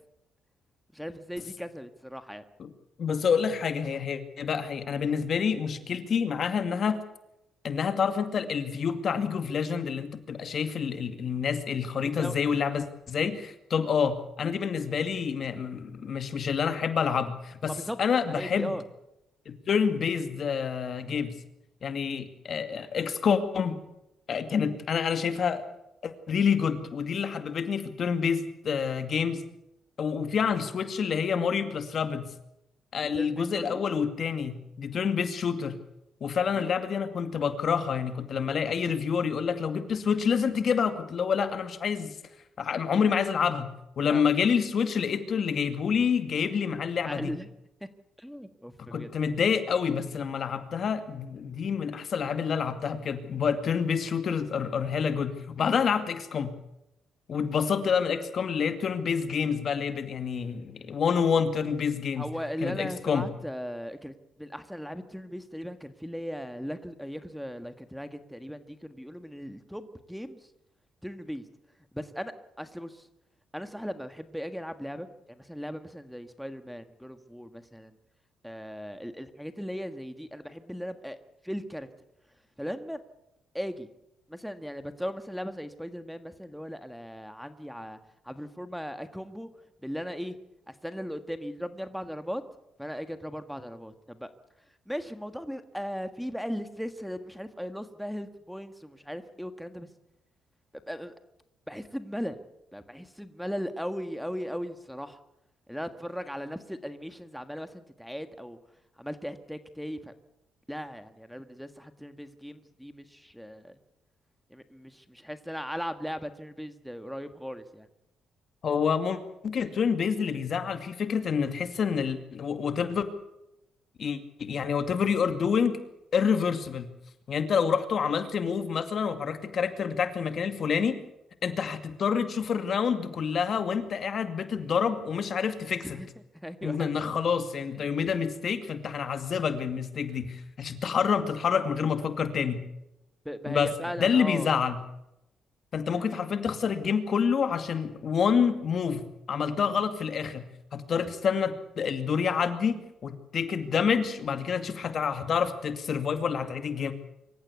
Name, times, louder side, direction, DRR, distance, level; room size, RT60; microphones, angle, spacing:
voice 1, 0.9-2.4 12.0-12.4 17.7-18.0 18.3-18.8 33.0-33.8 36.5-36.7 44.1-44.2 47.0-47.5 47.8-47.9 48.2-49.1 62.1-70.5 71.0-71.5 71.9-73.1 73.5-77.9 78.4-81.2 81.4-81.9 82.6-83.0 83.5-83.9 84.3-88.0 88.2-89.5 89.8-90.4 90.7-92.4 92.8-94.3 94.9-99.9 100.9-101.1 101.7-102.4 102.7-105.2 105.7-108.6 109.0-110.1 110.7-113.8 114.5-117.9 135.8-137.0 137.7-137.9 143.2-144.5 145.9-146.0, equal, ahead, 9 dB, 1.6 m, -38 dB
voice 2, 3.0-7.0 7.6-18.7 19.5-21.3 21.8-23.8 24.3-25.6 26.0-29.4 30.0-32.3 32.9-35.8 36.2-42.2 42.6-43.7 44.0-47.3 48.9-56.5 57.3-62.3 62.6-63.3 118.6-119.2 119.4-123.0 124.0-125.8 126.1-126.9 127.3-131.0 131.4-136.0 136.6-142.6 143.5-143.7 144.0-144.8 145.7-150.4 150.7-156.9, left 6 dB, 55° left, 9 dB, 2.3 m, -28 dB
25.0 x 15.0 x 8.3 m, 0.86 s
cardioid pair, 90°, 0 cm